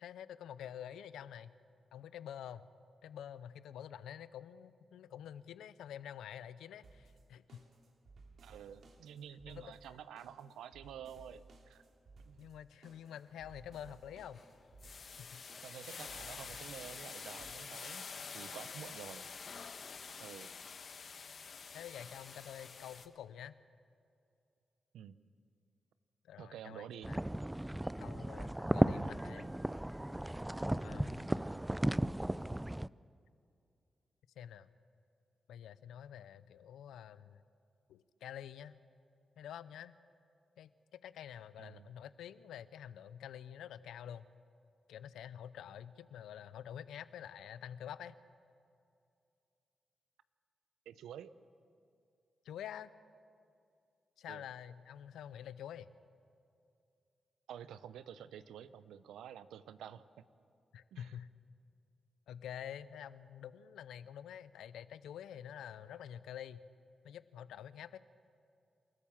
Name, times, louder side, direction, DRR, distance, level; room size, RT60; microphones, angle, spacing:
voice 1, 0.0-1.5 1.9-2.7 3.0-7.6 9.5-9.7 12.4-14.4 15.2-15.4 21.7-23.6 26.2-27.2 28.0-29.5 30.8-31.5 34.4-34.7 35.5-37.4 37.9-38.8 39.4-40.0 40.6-44.3 44.9-48.1 52.4-52.9 54.2-55.9 60.7-61.3 62.3-66.6 67.0-68.0, left 9 dB, 90° left, 15 dB, 0.6 m, -48 dB
sound 1, 6.8-17.5, right 3 dB, 70° right, 2.9 m, -60 dB
voice 2, 8.4-11.8 12.3-12.4 15.6-18.1 18.3-19.3 20.2-20.5 24.9-25.2 26.4-27.1 41.6-41.9 50.9-51.3 54.3-54.4 57.5-60.0 60.9-61.2, right 9 dB, 90° right, 15 dB, 0.7 m, -50 dB
sound 2, 13.3-13.6 14.0-23.1, left 5 dB, 60° left, 1.3 m, -48 dB
sound 3, 27.0-32.9, right 1 dB, 10° right, 0.4 m, -35 dB
28.0 x 14.0 x 7.3 m, 2.5 s
supercardioid pair, 50°, 0 cm